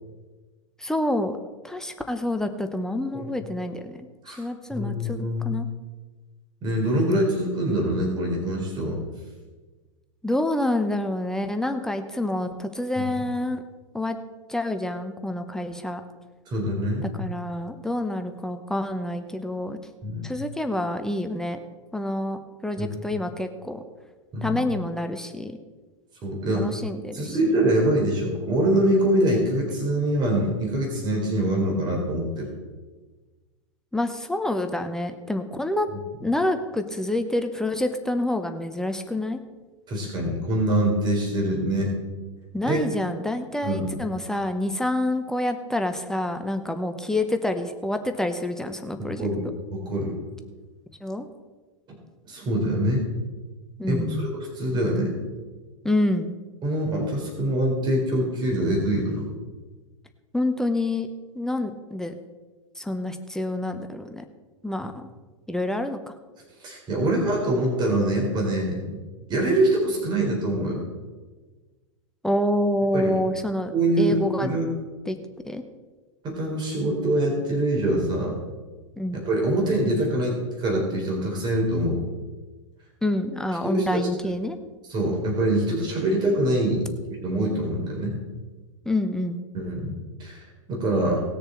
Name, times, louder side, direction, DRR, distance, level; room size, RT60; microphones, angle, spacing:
voice 1, 0.8-1.4 1.6-5.7 10.2-13.6 13.9-14.2 14.5-16.0 17.0-19.8 20.2-21.6 21.9-23.8 24.4-25.6 26.6-27.4 33.9-35.9 36.2-39.4 42.5-49.3 51.0-51.3 53.8-54.3 55.8-56.3 60.3-61.1 61.3-62.1 62.8-64.2 64.6-65.1 65.5-66.1 72.2-73.7 74.0-74.5 75.1-75.2 75.4-75.6 79.0-79.2 83.0-84.6 88.8-89.4, left 1 dB, 5° left, 6 dB, 0.9 m, -27 dB
voice 2, 4.2-5.6 6.6-9.0 16.5-17.2 20.0-20.2 22.8-22.9 24.3-24.6 26.2-26.7 27.1-32.5 39.9-41.9 42.6-42.8 43.6-43.9 49.0-49.4 49.7-50.1 52.3-53.1 53.9-55.1 56.6-59.2 66.6-68.8 69.3-70.8 72.9-73.2 73.7-74.7 76.2-78.4 79.3-82.0 83.6-84.1 84.9-86.8 87.1-88.2 89.5-91.2, right 1 dB, 25° right, 0 dB, 3.9 m, -24 dB
19.0 x 6.7 x 4.5 m, 1.3 s
figure-of-eight pair, 95°, 17 cm